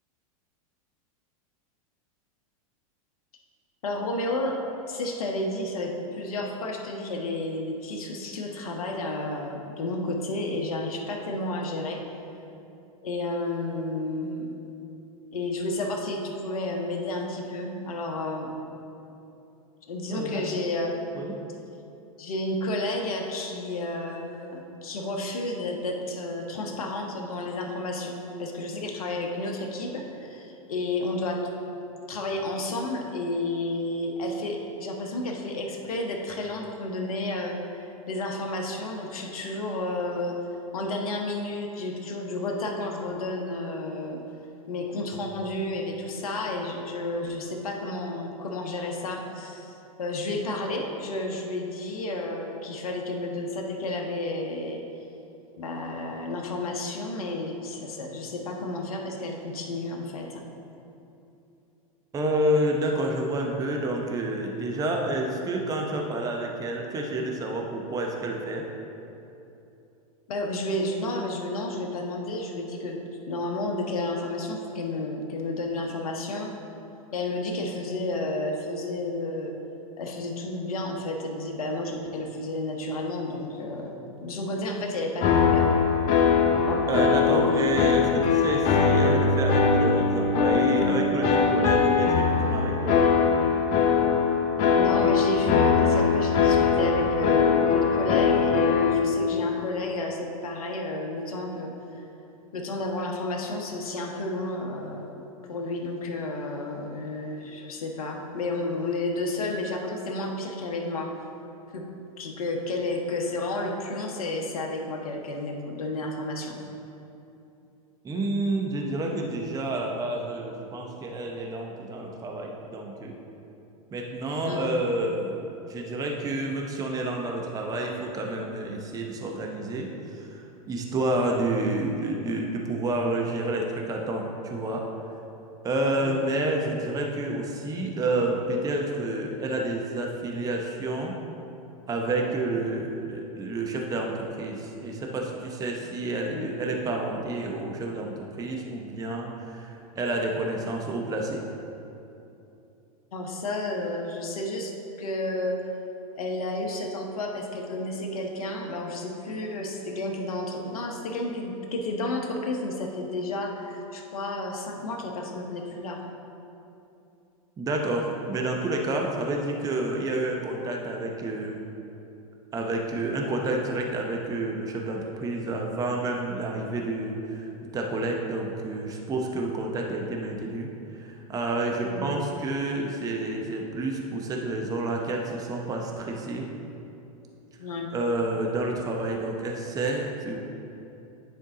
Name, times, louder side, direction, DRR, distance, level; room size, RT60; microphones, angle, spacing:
voice 1, 3.8-4.6 4.9-12.0 13.0-14.6 15.3-18.5 19.9-20.9 22.2-31.4 32.1-40.4 40.7-44.2 44.7-49.7 50.0-54.8 55.6-60.5 70.3-73.0 73.3-76.5 77.1-79.5 80.0-85.7 86.7-86.8 87.3-87.6 94.8-102.0 102.5-105.2 105.5-111.1 111.7-111.9 112.2-116.6 124.4-124.7 136.0-136.2 146.3-146.5 153.1-154.7 155.0-155.6 156.1-166.0 181.9-182.1 187.6-187.9, left 2 dB, 75° left, 2 dB, 0.9 m, -31 dB
voice 2, 20.1-20.5 21.1-21.4 62.1-68.6 86.9-93.0 118.0-123.2 123.9-134.8 135.6-141.1 141.9-151.4 167.6-171.6 172.5-177.5 177.7-180.7 180.9-186.5 187.9-190.4, right 2 dB, 20° right, 1 dB, 0.8 m, -29 dB
sound 1, 85.2-98.9, left 5 dB, 45° left, 1.0 m, -21 dB
9.7 x 4.5 x 3.9 m, 2.9 s
hypercardioid pair, 100°, 19 cm